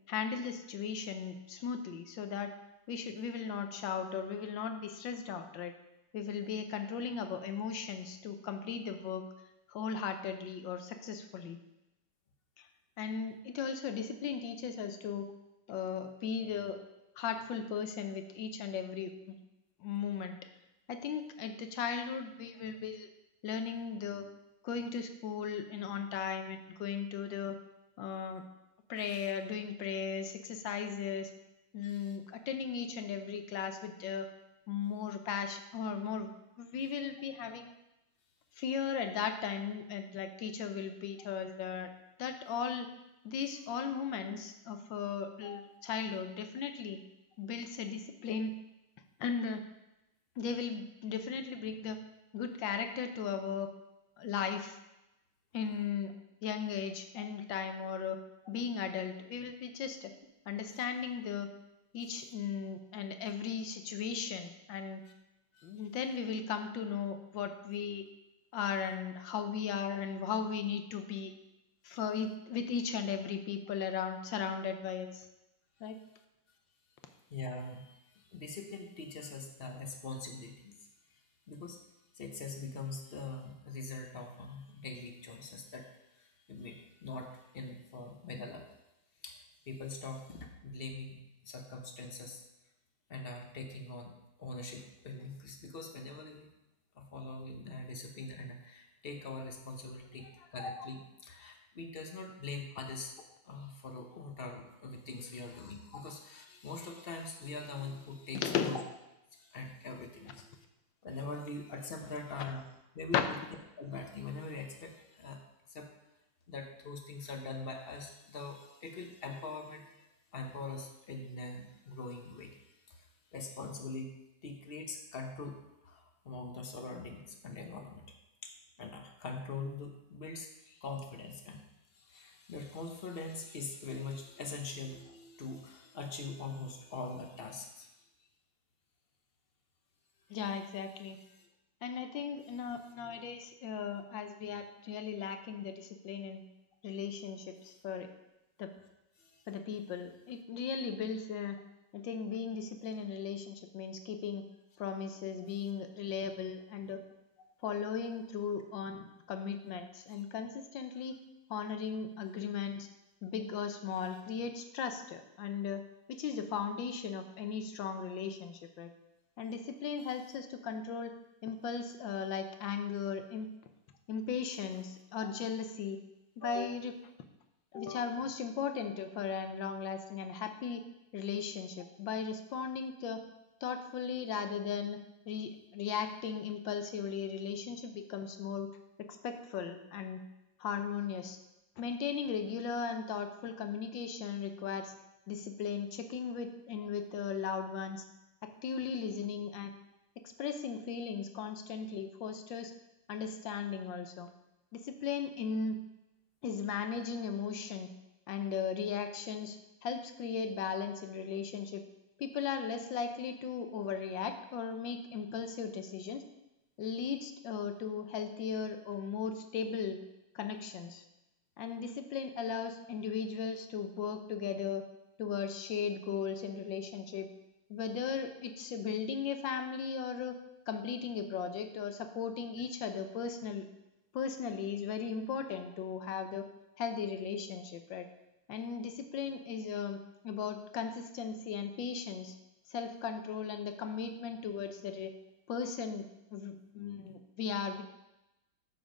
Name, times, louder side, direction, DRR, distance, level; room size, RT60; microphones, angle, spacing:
voice 1, 0.1-2.5 2.9-5.7 6.1-9.2 9.7-11.6 12.6-12.7 13.0-15.3 15.7-16.8 17.2-19.3 19.8-20.4 20.9-23.1 23.4-24.2 24.6-27.6 28.0-28.4 28.9-31.3 31.7-34.3 34.7-36.3 36.6-37.7 38.6-41.9 42.2-42.9 43.2-47.0 47.4-48.5 49.2-49.6 50.4-52.0 52.3-53.7 54.2-54.8 55.5-56.1 56.4-58.2 58.5-60.1 60.5-61.5 61.9-65.0 65.6-68.0 68.5-71.3 71.8-75.3 75.8-76.0 108.3-108.8 113.1-113.2 140.3-141.2 141.8-146.4 146.8-148.1 148.6-148.7 149.5-151.6 151.9-154.4 154.8-157.0 157.6-161.2 161.5-162.9 163.2-165.8 166.1-168.9 169.4-171.1 171.4-173.5 174.1-176.0 176.4-176.9 177.7-180.8 181.1-183.2 183.6-188.7 189.1-190.2 190.6-191.4 191.8-194.9 195.3-198.0 198.4-199.8 200.4-202.7 203.1-204.3 204.7-205.8 206.4-207.9 208.3-211.8 212.2-216.3 216.8-220.0 220.3-221.0 221.6-224.8 225.2-227.3 227.7-230.4 230.7-233.7 234.1-236.4 236.8-238.1 238.5-240.0 240.2-242.3 242.7-245.1 245.5-246.1 246.3-247.8, left 7 dB, 75° left, 7 dB, 1.5 m, -37 dB
voice 2, 31.8-32.2 45.4-45.6 57.2-57.3 62.0-62.3 65.0-65.1 65.5-65.7 77.3-81.2 81.5-81.8 82.1-85.9 86.1-88.6 89.2-92.4 93.1-96.5 96.9-103.1 103.4-108.8 109.3-110.6 111.0-112.7 112.9-113.4 113.8-115.4 115.7-115.9 116.5-120.1 120.3-122.6 122.9-124.2 124.4-125.6 125.8-128.1 128.4-128.5 128.8-131.6 131.9-138.1 141.0-141.5 149.2-149.4 160.1-160.2 175.2-175.3 176.4-176.7 177.7-178.0, left 3 dB, 40° left, 3 dB, 0.9 m, -43 dB
7.3 x 6.2 x 5.1 m, 0.92 s
omnidirectional pair, 2.1 m